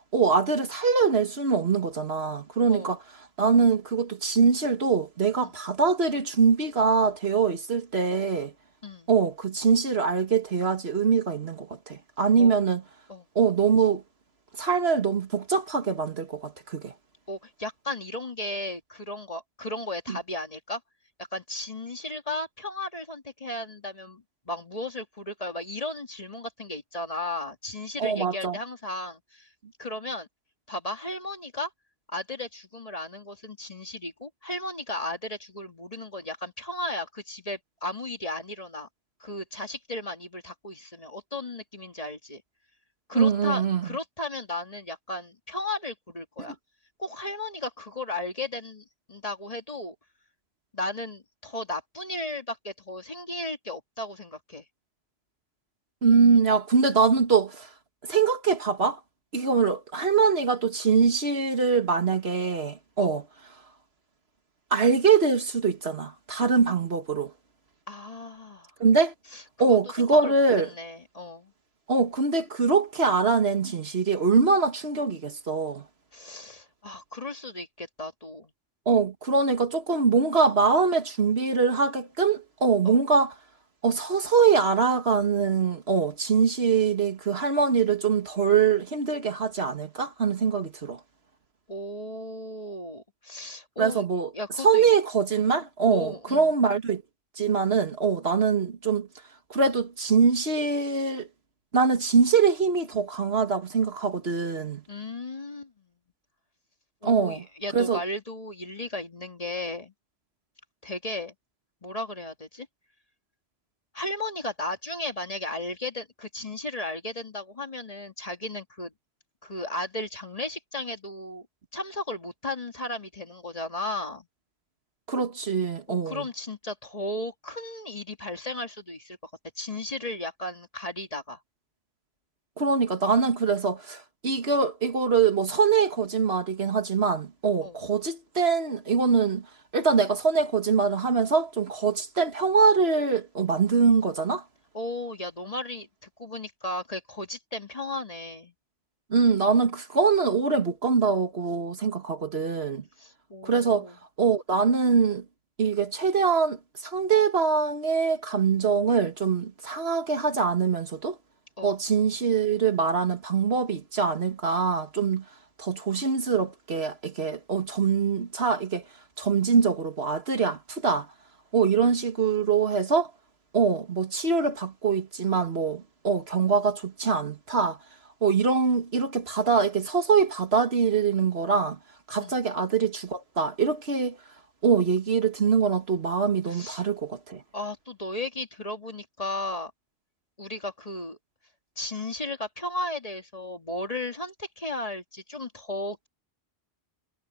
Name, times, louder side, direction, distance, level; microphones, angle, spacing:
voice 1, 0.1-3.0 3.4-8.5 9.1-12.8 13.4-14.0 14.6-16.9 20.1-20.2 28.0-28.6 43.1-43.9 56.0-57.7 58.0-59.0 59.3-63.2 64.7-67.3 68.8-69.1 69.6-70.7 71.9-75.8 78.9-83.3 83.8-91.0 93.8-94.3 94.6-97.0 97.4-99.1 99.5-101.3 101.7-104.8 107.0-107.4 107.7-108.0 125.1-126.3 132.6-139.5 139.7-144.4 149.1-152.8 153.4-153.9 154.2-155.3 155.6-161.2 161.6-165.2 165.6-168.8 169.2-171.1 171.5-173.1 173.5-177.8 178.2-181.8 182.1-184.2 184.6-187.4, right 5 dB, 70° right, 2.0 m, -23 dB
voice 2, 17.3-20.8 21.3-29.5 29.8-30.3 30.7-31.7 32.1-38.9 39.2-42.4 43.1-46.6 47.0-50.0 50.7-54.7 63.0-63.2 67.9-68.7 69.3-71.5 76.1-78.5 82.8-83.0 91.7-94.0 94.3-95.0 95.9-96.5 104.9-105.9 107.0-109.9 110.8-111.3 111.8-112.7 113.9-118.9 119.4-121.5 121.7-124.3 125.9-129.2 129.6-131.4 137.6-137.8 144.7-148.5 153.0-154.0 161.6-161.8 182.2-182.4 186.5-186.8 187.5-189.7 190.4-191.2 191.8-196.1, left 2 dB, 35° left, 2.0 m, -35 dB
omnidirectional pair, 1.1 m